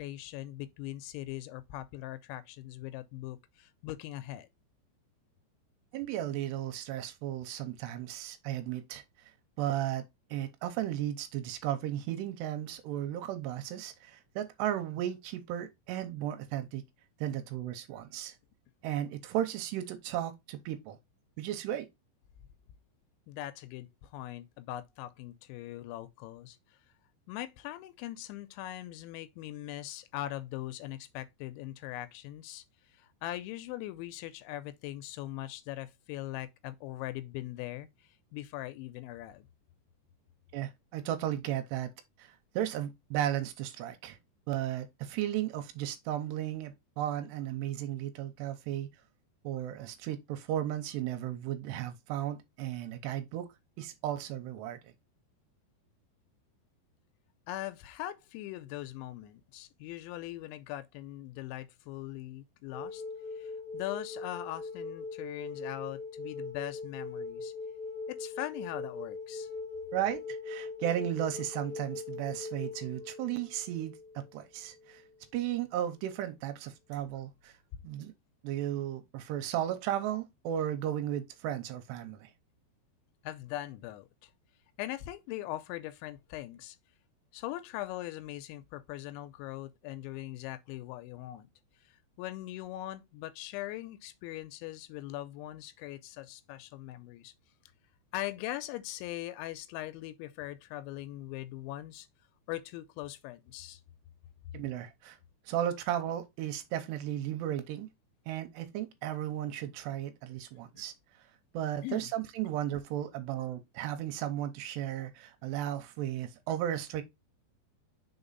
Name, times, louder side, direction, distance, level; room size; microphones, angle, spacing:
voice 1, 0.0-4.5 23.3-26.6 27.3-32.6 32.9-37.9 38.3-39.5 57.5-63.0 63.4-67.5 68.1-69.5 83.2-84.3 84.8-86.8 87.3-91.5 91.8-97.3 98.1-102.1 102.5-103.8 110.8-110.9 111.8-112.1, left 15 dB, 90° left, 3.0 m, -41 dB
voice 2, 5.9-9.0 9.6-10.1 10.3-16.8 17.2-18.4 18.8-21.0 21.4-21.9 40.5-41.9 42.2-44.2 44.5-48.9 49.4-53.5 53.8-54.9 69.9-75.0 75.3-77.5 77.8-78.1 78.4-82.3 104.5-105.2 105.5-107.9 108.3-110.9 111.5-117.0, right 11 dB, 80° right, 2.7 m, -35 dB
sound 1, 62.7-75.2 76.9-77.0, left 4 dB, 65° left, 1.6 m, -41 dB
5.9 x 4.1 x 3.9 m
omnidirectional pair, 5.2 m